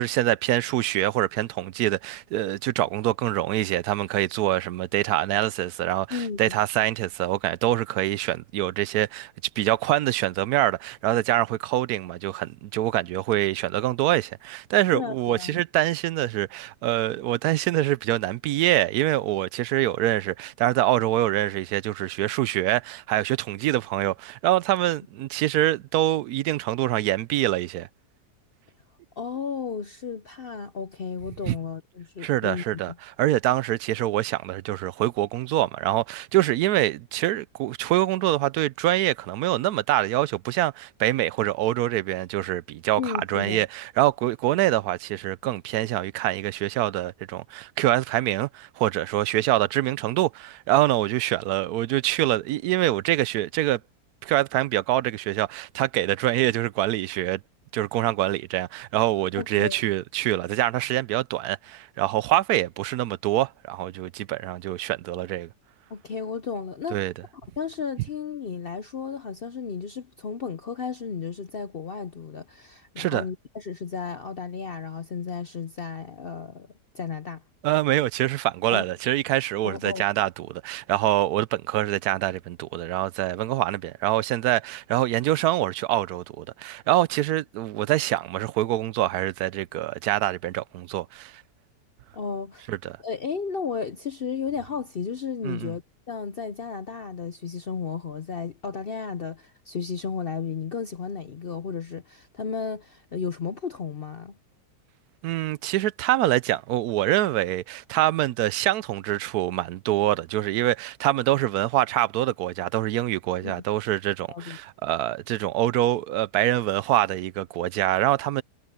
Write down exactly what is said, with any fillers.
就是现在偏数学或者偏统计的，呃，就找工作更容易一些。他们可以做什么 data analysis，然后 嗯 data scientist，我感觉都是可以选有这些比较宽的选择面儿的。然后再加上会 coding 嘛，就很就我感觉会选择更多一些。但是我其实担心的是，呃，我担心的是比较难毕业，因为我其实有认识，当然在澳洲我有认识一些就是学数学还有学统计的朋友，然后他们嗯其实都一定程度上延毕了一些。哦，是怕，OK，我懂了，就是是的，是的，嗯而且当时其实我想的就是回国工作嘛，然后就是因为其实国回国工作的话，对专业可能没有那么大的要求，不像北美或者欧洲这边就是比较卡嗯，对，专业，然后国国内的话，其实更偏向于看一个学校的这种 Q S 排名，或者说学校的知名程度，然后呢，我就选了，我就去了，因因为我这个学这个 Q S 排名比较高这个学校，他给的专业就是管理学。就是工商管理这样，然后我就直接去去了，再加上它时间比较短，然后花费也不是那么多，然后就基本上就选择了这个。OK，我懂了。那对的，好像是听你来说，好像是你就是从本科开始，你就是在国外读的，然是的，后你开始是在澳大利亚，然后现在是在呃加拿大。呃，没有，其实是反过来的。其实一开始我是在加拿大读的，然后我的本科是在加拿大这边读的，然后在温哥华那边，然后现在，然后研究生我是去澳洲读的。然后其实我在想嘛，是回国工作还是在这个加拿大这边找工作？哦，是的，呃，诶，那我其实有点好奇，就是你觉得嗯嗯。像在加拿大的学习生活和在澳大利亚的学习生活来比，你更喜欢哪一个，或者是他们呃有什么不同吗？嗯，其实他们来讲，我我认为他们的相同之处蛮多的，就是因为他们都是文化差不多的国家，都是英语国家，都是这种，了解。呃，这种欧洲呃白人文化的一个国家，然后他们。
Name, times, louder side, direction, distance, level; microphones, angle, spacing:
voice 1, 0.0-27.9 31.5-31.6 32.2-32.9 33.2-53.8 54.2-57.4 57.7-65.5 66.9-67.1 73.0-73.3 77.6-91.4 92.7-92.9 95.4-95.7 105.2-118.4, right 14 dB, 75° right, 1.0 m, -25 dB
voice 2, 6.1-6.6 14.9-15.6 29.2-32.6 43.0-43.7 59.4-59.9 65.9-67.1 67.6-76.7 76.9-77.4 78.7-78.9 79.6-80.0 92.1-92.7 93.0-95.8 96.1-104.4 113.4-113.6 114.3-114.6, left 6 dB, 55° left, 0.6 m, -33 dB
omnidirectional pair, 1.8 m